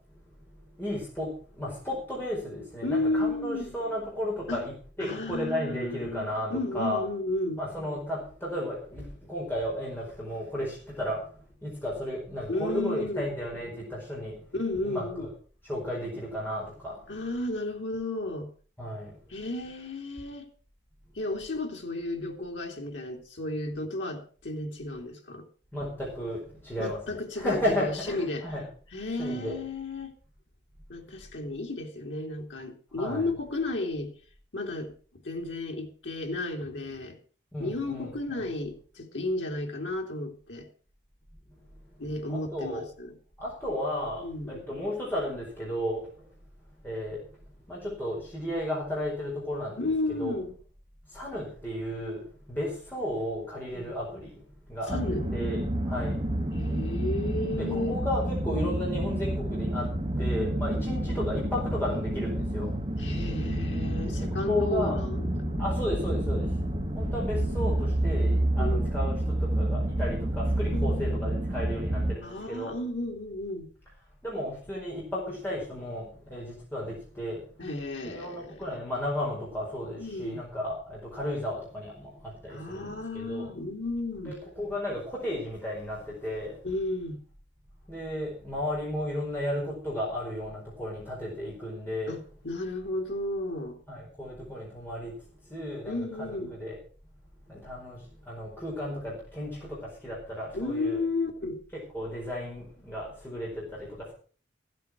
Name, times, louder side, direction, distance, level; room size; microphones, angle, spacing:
voice 1, 0.8-1.3 1.6-7.0 7.6-11.2 11.6-14.4 14.8-15.3 15.6-16.9 18.8-19.1 25.7-28.7 29.2-29.6 33.0-33.3 37.5-38.5 42.3-42.8 43.4-46.1 46.8-47.2 47.7-50.4 51.1-52.2 52.5-54.3 54.7-55.0 55.3-56.2 57.6-59.9 60.2-62.8 64.5-65.0 65.6-66.5 66.9-72.8 74.2-77.4 78.0-83.6 84.2-86.6 87.9-92.3 93.9-95.1 95.5-96.8 97.5-98.0 98.2-101.0 101.7-104.1, left 1 dB, 10° left, 4.7 m, -34 dB
voice 2, 2.8-3.8 4.5-4.6 5.0-7.6 12.5-13.3 14.5-15.3 17.1-18.5 19.3-20.5 21.1-25.5 26.8-28.5 28.9-30.1 30.9-34.1 34.5-34.9 35.2-37.2 37.6-40.7 42.0-43.1 44.2-44.6 49.8-50.5 53.7-53.9 54.9-55.3 56.5-58.0 63.0-65.3 68.6-68.9 70.7-71.2 72.2-73.7 77.6-78.8 80.0-80.4 82.5-84.3 86.6-87.2 92.1-93.8 95.8-96.5 100.5-101.6, left 2 dB, 85° left, 2.8 m, -33 dB
sound 1, 54.9-72.1, right 1 dB, 30° right, 1.7 m, -29 dB
15.0 x 8.2 x 6.1 m
head